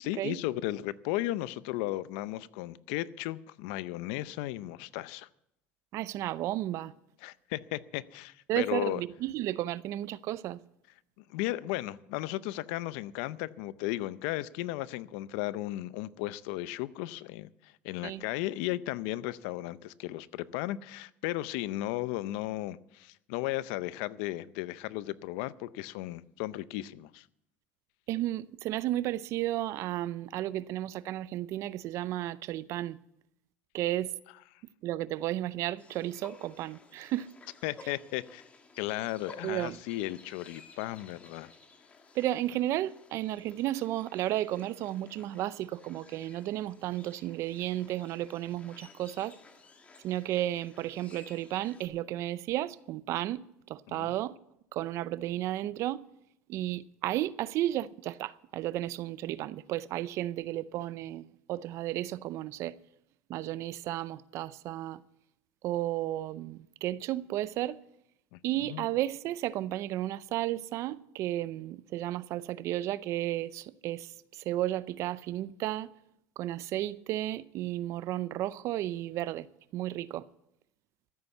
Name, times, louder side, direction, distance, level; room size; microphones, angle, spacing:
voice 1, 0.0-5.3 7.2-9.0 11.3-27.3 37.6-38.4 38.8-41.5 53.9-54.1 68.3-68.9, left 16 dB, 80° left, 0.6 m, -35 dB
voice 2, 5.9-6.9 8.5-10.6 18.0-18.2 28.1-33.0 33.7-34.1 34.8-37.3 39.4-39.8 42.2-49.4 50.0-53.4 53.7-54.3 54.7-56.0 56.5-62.8 63.3-65.0 65.6-67.8 68.4-74.1 74.5-75.9 76.4-79.5 79.7-80.2, right 14 dB, 55° right, 0.6 m, -33 dB
sound 1, 35.8-51.9, left 3 dB, 20° left, 1.9 m, -56 dB
14.0 x 8.0 x 8.3 m
supercardioid pair, 120°, 6 cm